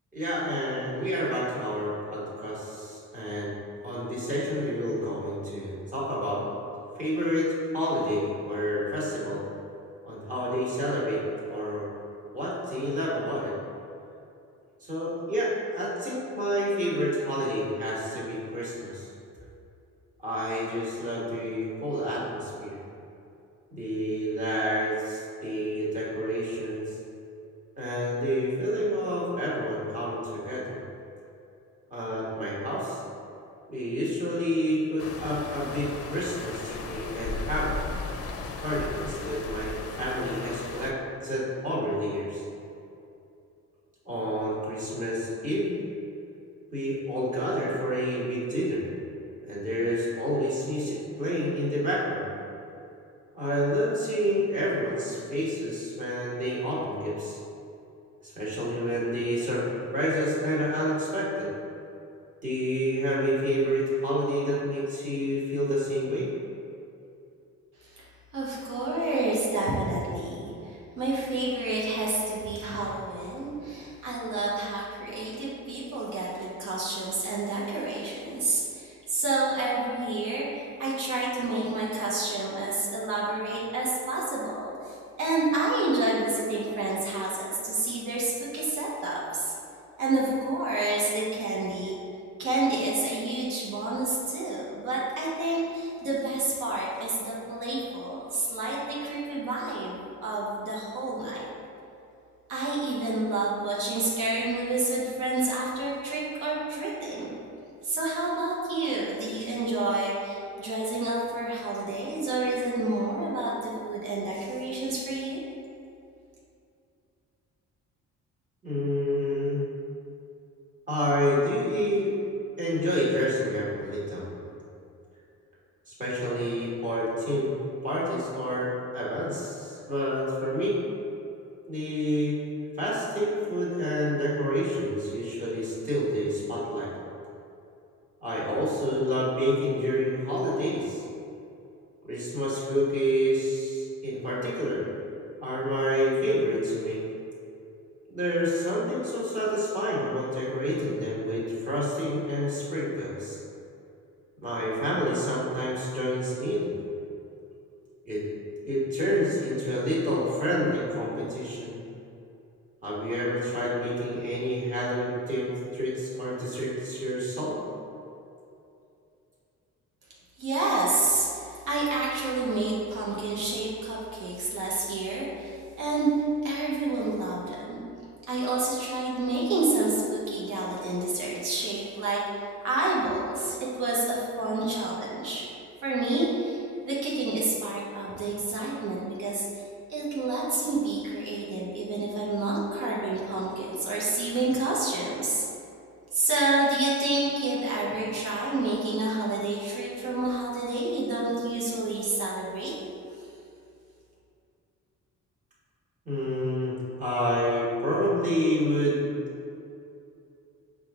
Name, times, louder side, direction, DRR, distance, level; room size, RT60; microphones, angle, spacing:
voice 1, 0.1-3.5 3.8-6.4 7.0-9.4 10.0-11.2 11.5-11.9 12.3-13.5 14.8-19.1 20.2-22.8 23.7-26.9 27.8-30.8 31.9-33.0 33.7-37.7 38.6-41.0 41.2-42.4 44.0-45.8 46.7-48.8 49.5-52.3 53.3-57.4 58.2-59.6 59.9-61.5 62.4-66.3 118.6-119.6 120.9-122.1 122.6-124.3 125.9-127.5 127.8-130.7 131.7-132.4 132.8-136.9 138.2-141.0 142.0-144.8 145.4-147.0 148.1-153.4 154.4-156.7 158.0-158.2 158.6-161.8 162.8-167.6 206.0-206.7 207.0-209.1, equal, 25° right, -7 dB, 1.4 m, -29 dB
sound 1, 35.0-40.9, left 3 dB, 55° left, 0.4 m, -36 dB
voice 2, 68.3-89.5 90.0-92.0 92.4-101.5 102.5-107.3 107.8-115.4 170.4-177.8 178.3-185.5 185.8-195.5 196.1-202.7 203.1-203.3, right 2 dB, 85° right, -6 dB, 0.9 m, -29 dB
4.8 x 2.6 x 3.5 m, 2.6 s
cardioid pair, 90°, 30 cm